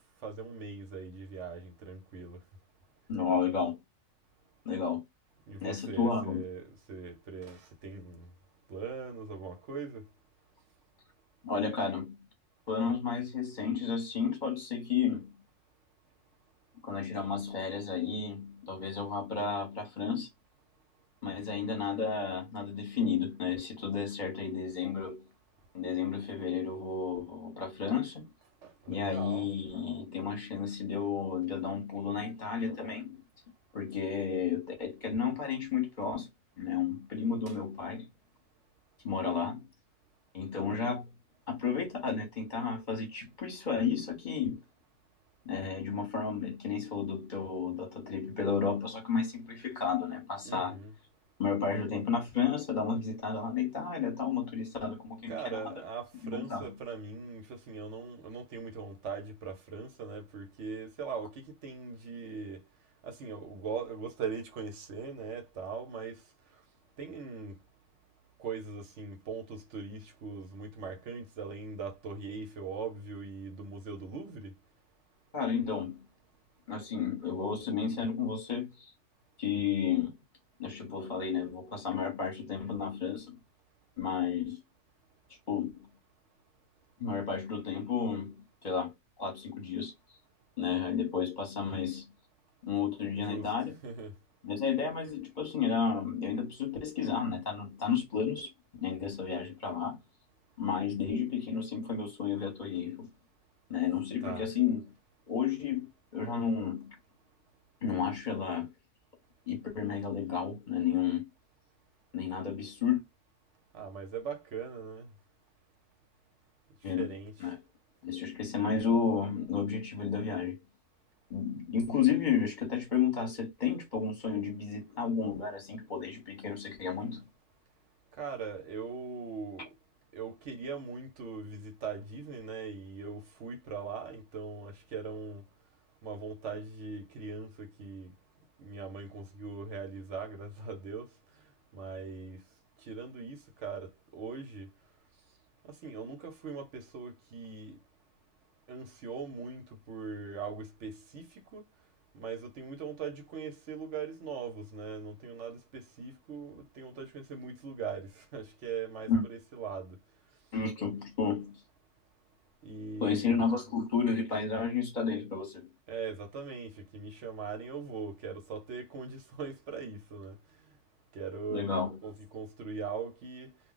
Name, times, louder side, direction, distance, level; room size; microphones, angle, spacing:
voice 1, 0.2-2.4 5.5-8.3 8.7-10.0 28.6-29.5 37.5-37.6 50.4-50.9 55.3-62.6 63.0-66.2 67.0-67.6 68.4-74.5 93.1-93.5 93.8-94.2 104.2-104.5 113.7-115.1 117.0-117.3 128.2-129.7 130.1-135.4 136.0-138.1 138.6-141.1 141.7-142.4 142.8-144.7 145.7-147.8 148.7-151.6 152.1-160.0 162.6-163.3 165.9-170.4 171.1-173.6, right 5 dB, 65° right, 1.1 m, -40 dB
voice 2, 3.1-3.8 4.6-5.0 5.6-6.4 11.4-12.2 12.7-15.3 16.8-20.3 21.2-25.3 25.7-28.2 28.9-33.2 33.7-36.3 36.6-38.1 39.0-39.6 40.3-41.1 41.5-44.6 45.4-50.8 51.4-55.8 56.2-56.6 75.3-76.0 76.7-78.9 79.4-80.2 80.6-83.3 84.0-84.6 85.5-85.9 87.0-88.3 88.6-88.9 89.2-89.9 90.6-92.0 92.6-93.7 94.4-98.5 98.8-100.0 100.6-103.1 103.7-104.8 105.3-105.9 106.1-107.0 107.8-108.7 109.5-111.3 112.1-113.0 116.8-117.1 117.4-117.6 118.0-120.6 121.3-127.2 159.1-159.2 160.5-161.6 163.0-165.7 171.5-172.0, left 6 dB, 40° left, 1.2 m, -32 dB
2.5 x 2.1 x 3.8 m
omnidirectional pair, 1.4 m